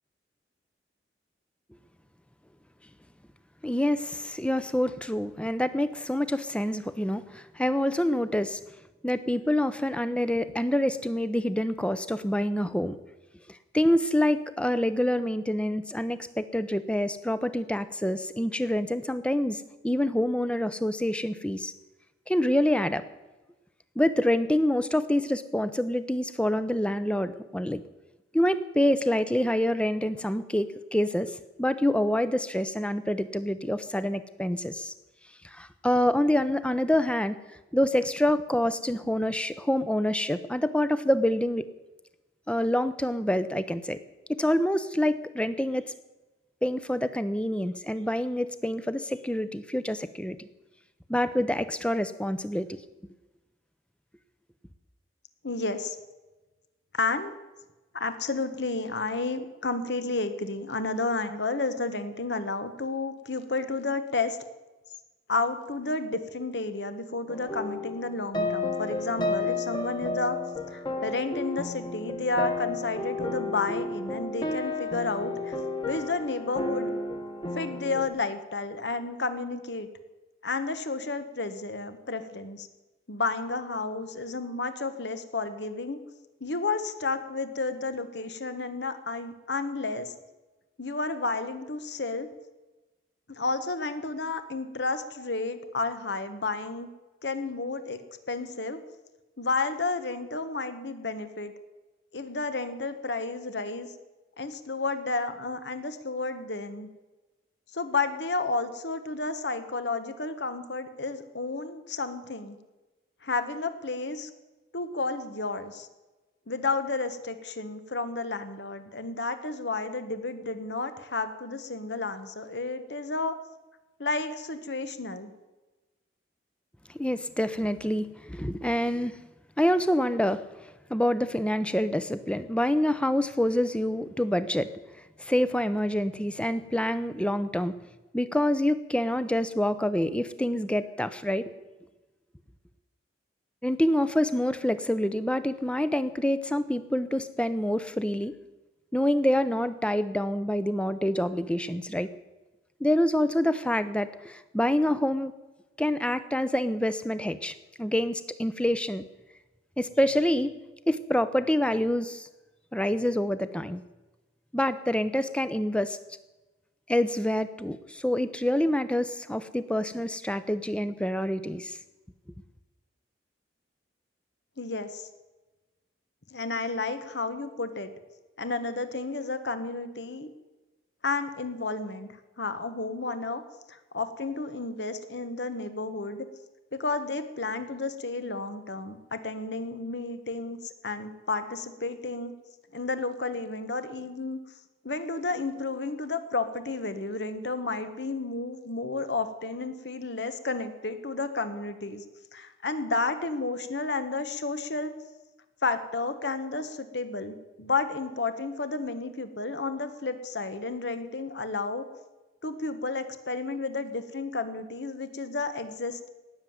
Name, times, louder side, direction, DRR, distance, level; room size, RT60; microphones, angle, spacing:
voice 1, 3.6-8.6 9.0-13.0 13.5-21.7 22.3-23.1 24.0-27.8 28.3-31.3 31.6-34.9 35.4-37.4 37.7-41.7 42.5-44.0 44.3-45.9 46.6-50.5 51.1-52.8 126.9-129.2 129.6-130.5 130.9-134.7 135.2-137.7 138.1-141.5 143.6-148.3 148.9-152.1 152.8-155.3 155.8-159.0 159.8-160.5 160.9-162.3 162.7-163.8 164.5-166.0 166.9-171.8, left 1 dB, 5° left, 13 dB, 0.7 m, -26 dB
voice 2, 55.4-56.0 56.9-57.3 57.9-64.4 65.3-70.4 70.7-75.6 75.9-76.9 77.5-79.9 80.4-82.7 83.1-86.0 86.4-90.1 90.8-92.3 93.3-96.9 97.2-98.8 99.4-101.5 102.1-103.9 104.4-106.9 107.7-112.6 113.2-114.3 114.7-115.9 116.5-123.4 124.0-125.3 174.6-175.1 176.3-177.9 178.4-180.3 181.0-182.1 182.4-183.4 183.7-186.2 186.7-192.3 192.7-194.4 194.8-202.0 202.3-204.9 205.6-211.8 212.4-216.1, left 3 dB, 65° left, 10 dB, 1.3 m, -31 dB
sound 1, 67.3-78.1, left 2 dB, 25° left, 1.5 m, -32 dB
18.0 x 7.4 x 9.5 m, 1.1 s
head